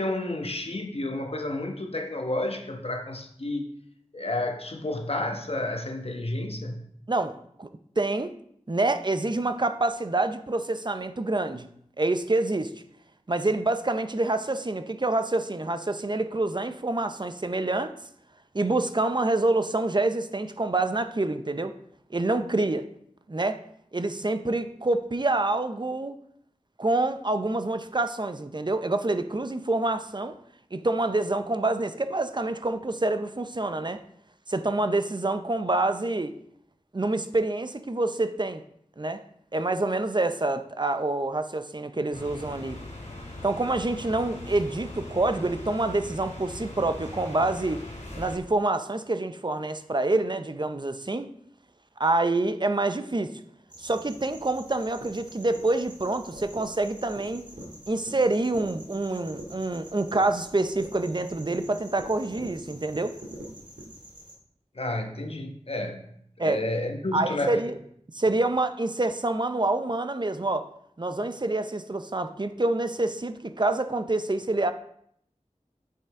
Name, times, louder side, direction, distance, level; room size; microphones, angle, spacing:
voice 1, 0.0-3.7 4.1-6.8 64.8-66.0 66.4-67.6, left 2 dB, 50° left, 1.1 m, -31 dB
voice 2, 8.0-8.3 8.7-11.7 12.0-12.7 13.3-17.9 18.5-21.7 22.1-22.9 23.3-23.6 23.9-26.2 26.8-30.4 30.7-34.0 34.5-36.3 36.9-38.6 39.0-39.2 39.5-42.8 43.4-47.8 48.2-51.3 52.0-53.3 53.8-57.5 57.9-63.1 66.4-66.6 67.1-67.8 68.1-70.6 71.0-74.7, right 2 dB, 35° right, 0.6 m, -27 dB
sound 1, 42.1-48.4, left 2 dB, 70° left, 2.4 m, -40 dB
sound 2, 53.7-64.3, right 1 dB, 80° right, 2.0 m, -45 dB
8.6 x 5.6 x 3.6 m
wide cardioid pair, 50°, 13 cm